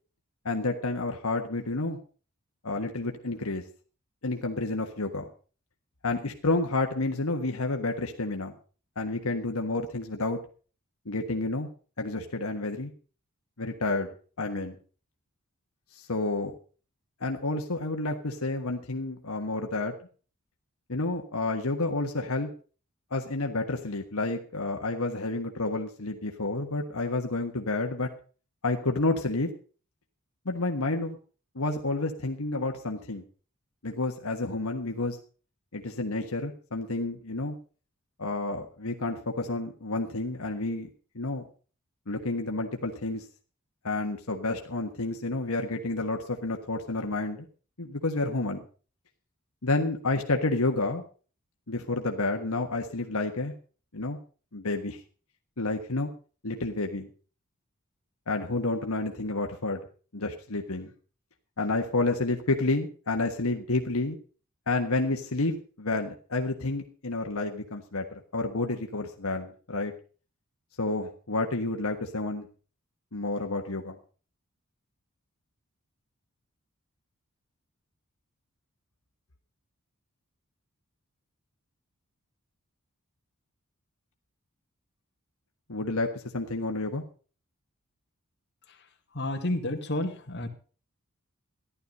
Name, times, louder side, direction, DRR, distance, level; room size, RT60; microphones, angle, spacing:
voice 1, 0.4-2.0 2.6-3.6 4.2-5.3 6.0-8.6 9.0-10.4 11.0-11.7 12.0-12.9 13.6-14.8 15.9-16.5 17.2-19.9 20.9-22.5 23.1-28.1 28.6-29.5 30.4-31.2 31.5-33.2 33.8-35.2 35.7-37.6 38.2-40.9 41.1-41.4 42.1-43.3 43.8-47.5 47.8-48.6 49.6-51.0 51.7-53.5 53.9-54.2 54.5-55.0 55.6-56.1 56.4-57.1 58.3-59.8 60.1-60.9 61.6-64.2 64.7-69.9 70.8-72.5 73.1-74.0 85.7-87.0, left 2 dB, 80° left, 3 dB, 1.5 m, -30 dB
voice 2, 89.1-90.5, left 1 dB, 50° left, 3 dB, 2.3 m, -30 dB
15.0 x 11.5 x 5.4 m, 0.39 s
head